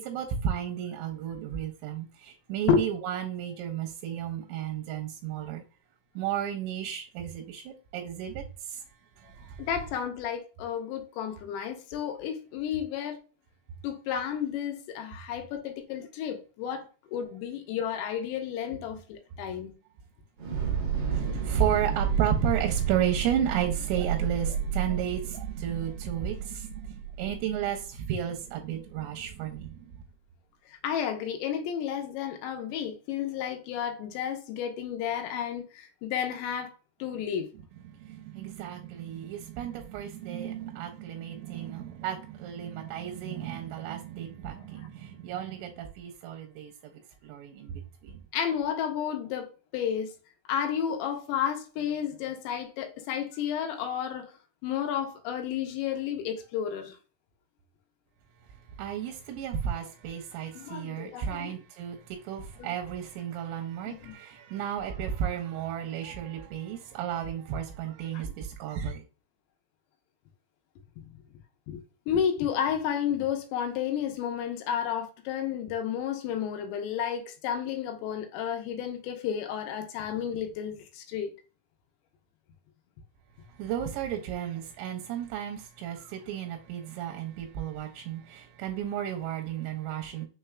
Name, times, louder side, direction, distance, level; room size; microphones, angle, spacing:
voice 1, 0.0-5.6 6.2-8.8 9.2-9.7 20.6-29.9 37.9-46.7 47.2-48.2 58.5-69.0 83.5-90.3, right 9 dB, 85° right, 2.8 m, -33 dB
voice 2, 9.6-13.2 13.8-16.8 17.1-19.7 30.8-36.7 37.0-37.5 48.3-49.5 49.7-50.1 50.5-54.3 54.6-57.0 60.6-61.5 62.6-62.7 63.9-64.1 68.1-68.2 71.7-81.3, left 8 dB, 85° left, 2.9 m, -31 dB
Thunder / Explosion, 20.4-28.6, right 7 dB, 60° right, 2.1 m, -32 dB
6.4 x 3.2 x 2.2 m
omnidirectional pair, 5.2 m